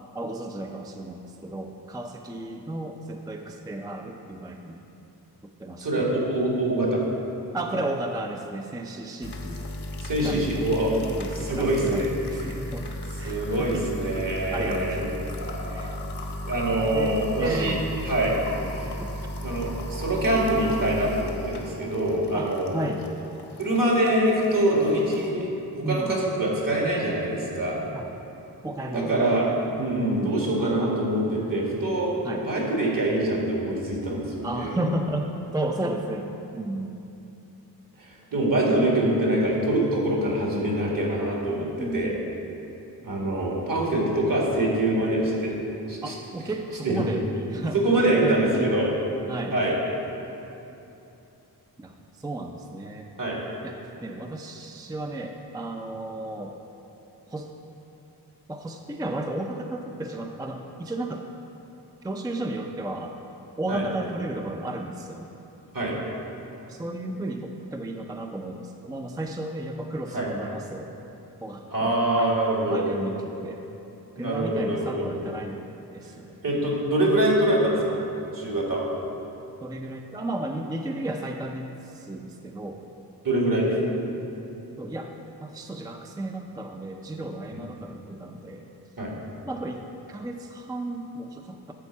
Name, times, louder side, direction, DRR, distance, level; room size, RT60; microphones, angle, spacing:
voice 1, 0.1-4.8 5.6-6.2 7.5-9.7 10.2-10.6 11.2-12.9 13.2-13.9 14.3-15.3 15.7-16.0 16.9-17.8 22.3-23.0 25.8-26.2 27.9-28.0 28.6-29.5 29.8-30.4 32.2-32.5 34.4-37.0 41.8-42.2 46.0-48.7 49.3-49.6 51.8-53.1 53.6-53.8 54.0-56.6 57.3-57.5 58.5-61.3 62.0-63.2 63.6-65.3 66.7-70.9 71.4-72.3 72.7-73.7 74.2-75.6 75.9-76.8 79.6-82.8 83.6-84.0 84.8-85.1 85.4-88.7 89.5-89.8 90.1-91.7, right 1 dB, 10° right, 3 dB, 0.4 m, -33 dB
voice 2, 5.8-7.0 10.0-11.0 11.3-12.1 12.4-12.5 13.2-15.1 15.4-16.0 16.5-17.8 18.1-18.4 18.7-18.9 19.4-22.8 23.6-25.5 25.8-27.8 28.9-29.5 29.7-32.1 32.4-34.8 38.0-42.1 43.0-45.5 45.9-46.1 46.8-47.0 47.8-48.9 49.5-49.7 53.2-53.4 63.7-63.8 65.7-66.0 70.1-70.3 71.7-72.9 74.2-75.1 76.4-77.9 78.3-78.9 83.2-83.8 87.5-87.6 89.0-89.1, right 1 dB, 55° right, -3 dB, 2.1 m, -24 dB
Coffee machine - Full cycle, 9.2-25.3, left 1 dB, 75° left, 1.1 m, -36 dB
11.5 x 4.4 x 7.2 m, 2.9 s
wide cardioid pair, 115°, 40 cm